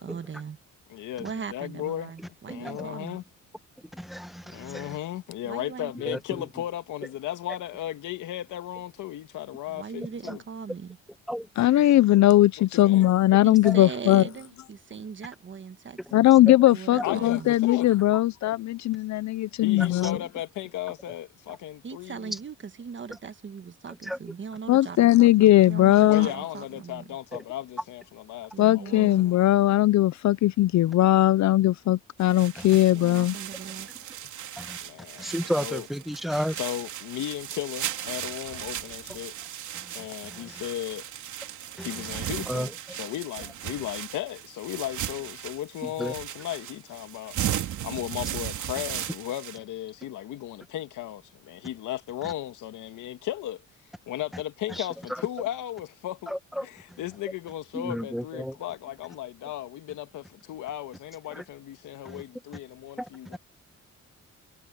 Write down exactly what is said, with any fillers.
Oh damn. Yeah, what happened? Boy. Why you mm-hmm. Mm-hmm. Yeah, Why right there. Then Killer pulled up on us. That's why the uh, gate had that wrong too. He tried to rob. Why you didn't call me? I don't even know what you're talking about, and I don't give a fuck. You seen Jack Boy in Texas. I don't give a fuck about that nigga, bro. Stop mentioning that nigga to he, me, bro. He showed up at Pink House at fucking He three. telling you because he know that that's who you was talking to. He don't know fuck that nigga, bro. Well, yeah, I don't know that y'all don't talk, but I was just saying from the last Fuck him, bro. I don't give a fuck if he get robbed. I don't give a fuck. I don't care, bro. She talked to fifty shots. So me and Killer had a room open and shit, and he said he was in Houston. Uh, so we like we like that. So we like so so what you on tonight? He talking about I'm with my boy Crash, whoever that is. He like we going to Pink House, and then he left the room. So then me and Killer went up to the Pink House for two hours, folks. This nigga gonna show up at three o'clock. Like I'm like, dog, we been up here for two hours. Ain't nobody finna be sitting here waiting three in the morning for you.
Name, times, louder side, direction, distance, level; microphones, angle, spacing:
voice 1, 0.0-0.6 1.2-3.2 5.4-5.9 9.7-11.0 13.4-17.6 21.8-27.2 28.5-29.3 32.9-33.9, right 6 dB, 40° right, 1.5 m, -39 dB
voice 2, 0.9-2.1 2.5-3.2 4.4-10.4 12.6-13.1 17.0-17.9 19.6-22.3 26.1-29.6 31.0-31.1 34.8-35.9 36.6-39.3 39.9-41.0 41.7-47.4 47.8-53.6 54.1-56.3 56.6-63.4, left 13 dB, 85° left, 2.0 m, -36 dB
voice 3, 2.5-2.8 3.9-5.0 6.0-6.2 11.3-11.5 13.6-13.8 16.4-16.5 17.0-17.1 19.8-19.9 20.1-20.2 24.0-24.2 27.3-27.4 32.6-32.7 34.6-34.8 35.2-36.6 39.7-40.6 41.8-42.2 42.5-42.7 45.8-46.1 54.7-55.2 56.3-57.0 57.7-58.6 61.3-61.4 62.0-62.2 63.0-63.4, equal, ahead, 1.6 m, -33 dB
voice 4, 11.6-14.2 16.1-20.2 24.7-26.3 28.6-33.4, left 15 dB, 65° left, 0.6 m, -19 dB
wind blow plastic mono, 32.2-49.6, right 11 dB, 75° right, 3.3 m, -36 dB
cardioid pair, 90°, 30 cm